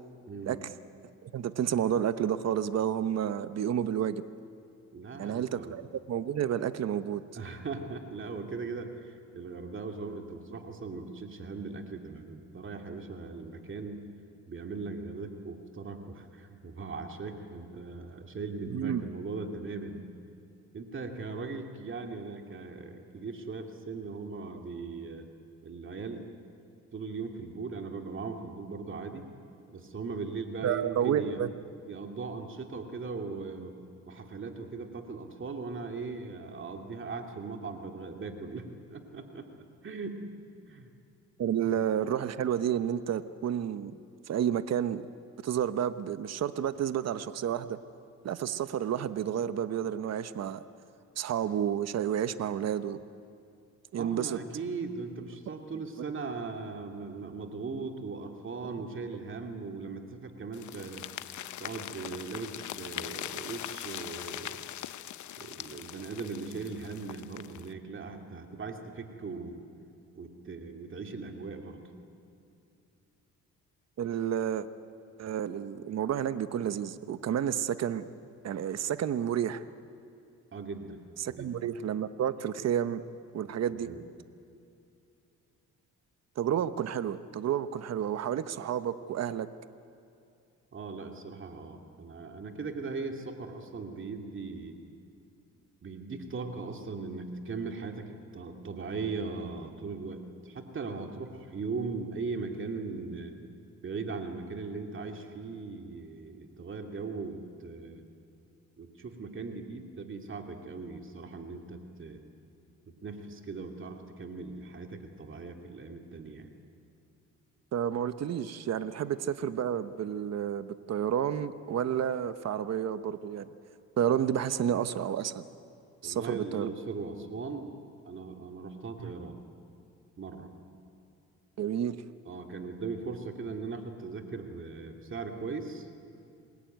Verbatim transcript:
الاكل. انت بتنسى موضوع الاكل ده خالص بقى، وهم بيقوموا بالواجب. يعني لا عيلتك هو عيلتك موجوده يبقى الاكل موجود. لا هو كده كده الغردقه وشرم انت بتروح اصلا ما بتشيلش هم الاكل تماما، انت رايح يا باشا المكان بيعمل لك غداك وفطارك و- وعشاك، انت شايل في دماغك امم الموضوع ده تماما. انت كراجل يعني انا ك- كبير شويه في السن، هما بي العيال طول اليوم في البول، انا ببقى معاهم في البول برضو عادي، بس هما بالليل بقى ايه ممكن روقت ي- ده. يقضوها انشطه وكده و- وحفلات وكده بتاعت الاطفال، وانا ايه اقضيها قاعد في المطعم بتغ- باكل. ال- الروح الحلوه دي ان انت تكون في اي مكان بتظهر بقى ب... مش شرط بقى تثبت على شخصيه واحده. لا، في السفر الواحد بيتغير بقى، بيقدر ان هو يعيش مع اصحابه ويش- ويعيش مع اولاده، اه ما ينبسط. اكيد انت مش هتقعد طول السنه م- م- مضغوط وقرفان وشايل الهم، ولما تسافر كمان ت- تقعد لابس وش البني ادم اللي شايل الهم برضه هناك، لا هت- هتبقى عايز تفك و... وت... وتعيش الاجواء برضه. ال- الموضوع هناك بيكون لذيذ، وكمان السكن، يعني السكن مريح. اه جدا السكن جدا. مريح لما بتقعد في الخيم والحاجات دي. مم. تجربة بتكون حلوة، تجربة بتكون حلوة وحواليك صحابك وأهلك. اه لا الصراحه اه انا انا كده كده هي السفر اصلا بيدي بيديك طاقه اصلا انك تكمل حياتك الط- الطبيعيه طول الوقت، حتى لو هتروح يوم اي مكان بعيد عن المكان اللي انت عايش فيه، تغير جو وت... وتشوف مكان جديد، ده بيساعدك قوي الصراحه ان انت ت... تتنفس كده وتعرف تكمل حياتك الطبيعيه في الايام التانيه يعني. فما قلتليش يعني بتحب تسافر بقى بال... بالطيران ولا في عربية برضو؟ يعني الطيران دي بحس إن هي أسرع وأسهل، السفر والله بالطيران. الأقصر وأسوان أنا أنا رحتها طيران مرة. جميل. اه كان قدامي فرصة كده إن أنا آخد تذاكر آه، بسعر كويس،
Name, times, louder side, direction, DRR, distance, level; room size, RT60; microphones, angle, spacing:
voice 1, 0.3-0.6 4.9-5.8 7.3-14.0 14.5-20.0 20.7-25.3 25.6-26.3 26.9-29.3 29.7-31.4 31.9-33.7 34.1-39.5 39.8-40.3 40.7-40.9 53.9-61.1 61.6-64.7 65.4-69.6 70.1-71.9 80.5-81.0 81.3-81.5 83.7-84.1 90.7-94.8 95.8-103.4 103.8-108.0 108.8-112.2 112.9-116.5 126.0-127.7 128.0-129.4 130.2-130.5 132.3-135.9, right 4 dB, 40° right, 4 dB, 2.6 m, -39 dB
voice 2, 1.3-4.2 5.2-5.8 6.1-7.2 18.7-19.0 30.6-31.5 41.4-43.9 44.3-45.0 45.4-47.8 48.2-50.6 51.2-53.0 53.9-54.4 74.0-74.7 75.2-78.0 78.4-79.6 81.2-83.0 83.3-83.9 86.4-89.5 117.7-123.5 124.0-125.4 126.0-126.7 129.0-129.1 131.6-132.0, right 9 dB, 60° right, 12 dB, 1.0 m, -30 dB
sound 1, 60.5-67.7, left 12 dB, 70° left, 0.9 m, -41 dB
27.5 x 21.0 x 9.3 m, 2.6 s
cardioid pair, 90°, 30 cm